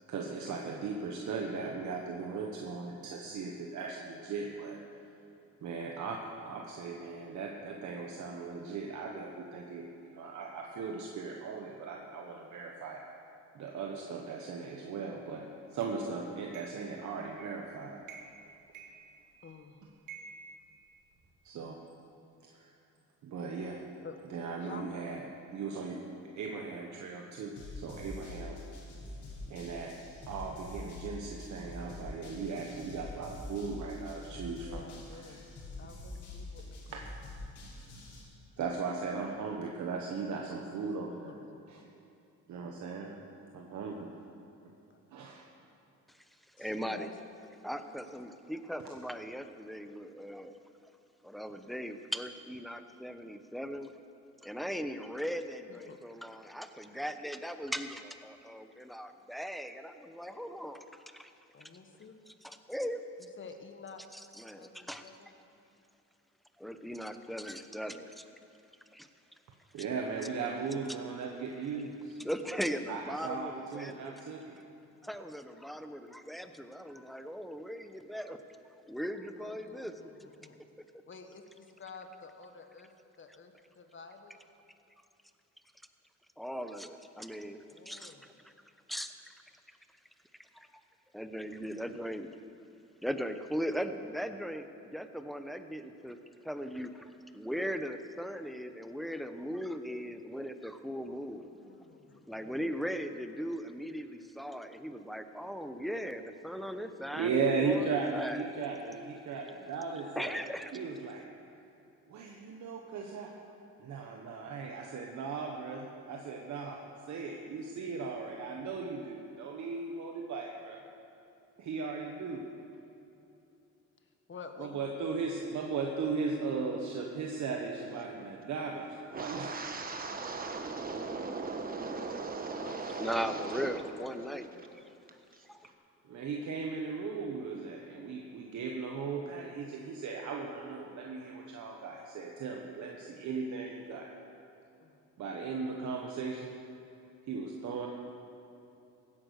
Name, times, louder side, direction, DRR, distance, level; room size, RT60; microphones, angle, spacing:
voice 1, 0.1-4.8 5.6-13.0 13.5-18.0 21.4-21.8 22.4-22.7 23.2-23.8 24.3-25.2 25.5-26.0 26.3-28.6 29.5-29.9 30.2-34.8 35.1-35.4 36.9-37.0 38.6-41.3 41.7-41.8 42.5-43.2 43.5-44.1 45.1-45.5 69.7-72.2 72.9-74.6 107.1-110.4 110.7-111.2 112.1-113.3 113.8-120.8 121.6-122.4 124.6-129.6 136.0-144.1 145.2-146.6 147.3-147.9, right 4 dB, 70° right, 0 dB, 1.3 m, -37 dB
sound 1, 15.8-15.9 16.5-16.9 17.4-17.7 18.0-18.4 18.7-19.6 20.1-21.3, right 5 dB, 85° right, 2.1 m, -50 dB
voice 2, 19.4-19.8 24.0-24.2 24.6-24.9 34.5-35.4 35.8-37.1 40.8-41.6 44.9-45.0 46.6-47.1 55.7-56.0 61.5-62.2 63.2-64.0 64.6-65.3 79.4-80.6 81.1-82.9 83.2-84.4 87.7-88.3 101.3-102.7 124.0-125.0 130.1-130.2 132.6-134.9 144.8-145.0, left 4 dB, 40° left, 6 dB, 1.5 m, -51 dB
sound 2, 27.6-38.2, left 2 dB, 80° left, 3.8 m, -45 dB
voice 3, 46.6-47.1 47.6-50.6 51.2-53.9 54.4-60.8 61.1-61.3 62.4-63.0 64.1-65.0 66.6-68.2 68.9-69.1 72.2-74.2 75.0-78.4 78.9-79.9 86.4-87.6 87.8-88.1 88.9-89.3 90.5-90.7 91.1-92.3 93.0-96.2 96.4-101.5 102.3-108.4 110.2-110.8 133.0-134.5 134.8-134.9 135.5-135.6, equal, ahead, 8 dB, 0.9 m, -38 dB
Wind, 129.1-134.0 134.2-134.7 135.1-135.4, right 3 dB, 30° right, 1.2 m, -38 dB
16.0 x 9.8 x 6.5 m, 2.8 s
cardioid pair, 90°, 30 cm